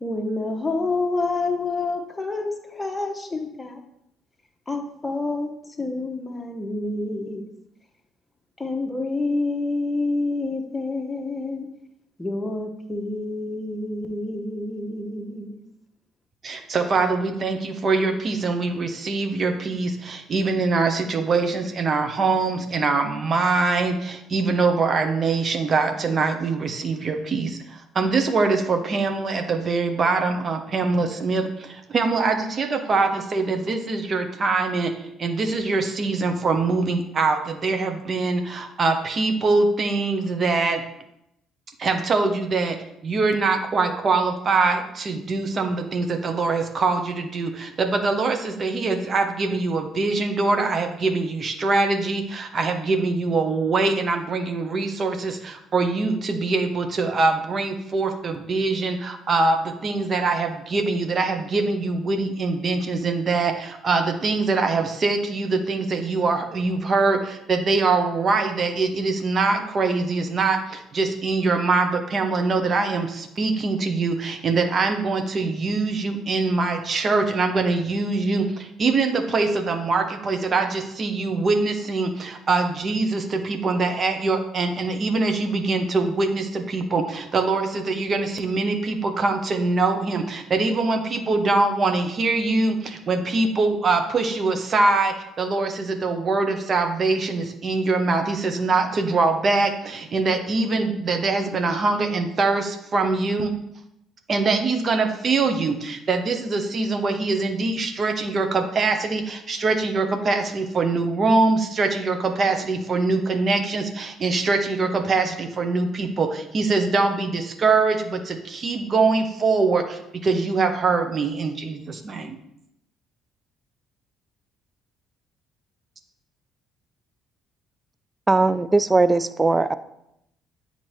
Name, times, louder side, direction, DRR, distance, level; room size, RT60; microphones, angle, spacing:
voice 1, 0.0-3.8 4.7-7.5 8.6-11.7 12.2-15.6, left 2 dB, 20° left, 3 dB, 1.0 m, -28 dB
voice 2, 16.4-34.9 35.2-40.8 41.8-42.8 43.0-103.5 104.3-122.4, right 3 dB, 40° right, 6 dB, 0.8 m, -23 dB
voice 3, 128.3-129.8, right 3 dB, 20° right, 15 dB, 0.3 m, -19 dB
8.6 x 4.0 x 3.2 m, 0.80 s
figure-of-eight pair, 50°, 0 cm